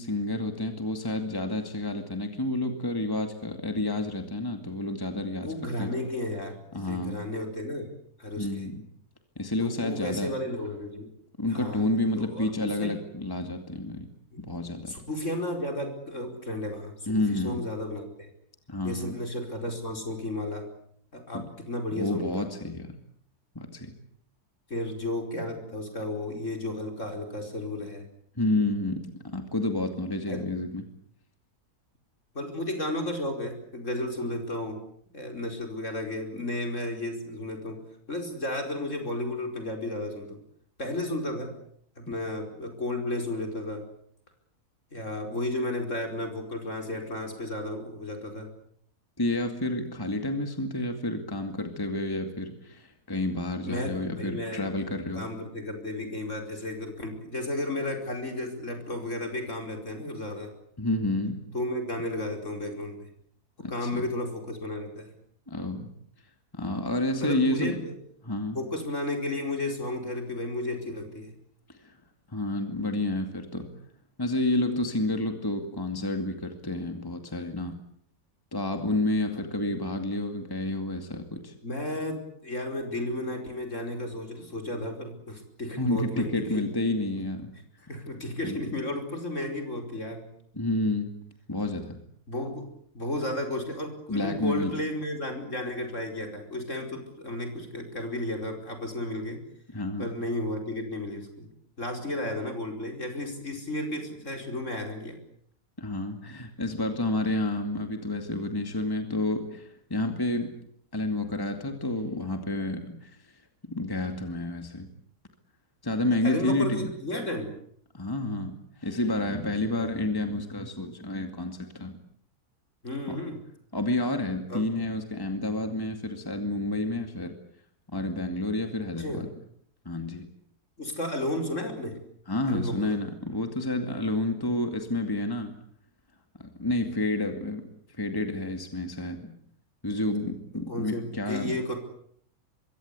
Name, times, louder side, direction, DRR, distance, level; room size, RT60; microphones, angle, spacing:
voice 1, 0.0-5.9 6.7-7.3 8.4-8.8 9.4-10.4 11.4-14.1 14.4-14.9 17.1-17.6 18.7-19.2 21.3-21.5 22.0-22.9 23.5-24.0 28.4-30.9 49.2-55.3 60.8-61.5 63.6-64.0 65.5-65.9 66.5-67.9 68.2-68.6 71.7-72.0 72.3-73.8 74.2-77.8 78.5-81.5 85.8-87.5 88.4-88.6 90.5-91.1 91.5-92.0 94.1-94.8 99.7-100.1 105.8-110.6 110.9-113.3 113.6-114.9 115.8-116.9 117.9-122.0 123.1-123.2 123.7-127.4 127.9-129.3 129.8-130.3 132.3-135.6 136.4-139.4 139.8-141.6, left 1 dB, 15° left, 5 dB, 2.3 m, -30 dB
voice 2, 5.4-7.9 8.2-8.7 9.6-11.1 11.5-11.9 12.2-12.9 14.3-14.4 14.9-18.3 18.8-20.7 21.1-22.4 24.7-28.1 30.3-30.4 32.4-34.8 35.1-37.8 38.1-40.4 40.8-41.5 42.0-43.8 44.9-48.5 53.6-60.5 61.5-63.1 63.7-65.1 67.2-67.9 68.5-71.3 79.3-79.4 81.6-86.6 87.9-90.2 92.3-92.6 92.9-99.4 100.0-101.5 101.8-105.2 116.2-117.5 119.8-119.9 122.8-123.4 124.5-124.7 128.9-129.3 130.8-132.0 132.5-133.0 140.7-141.7, left 1 dB, 50° left, 4 dB, 5.3 m, -33 dB
25.5 x 23.0 x 8.4 m, 0.67 s
omnidirectional pair, 1.6 m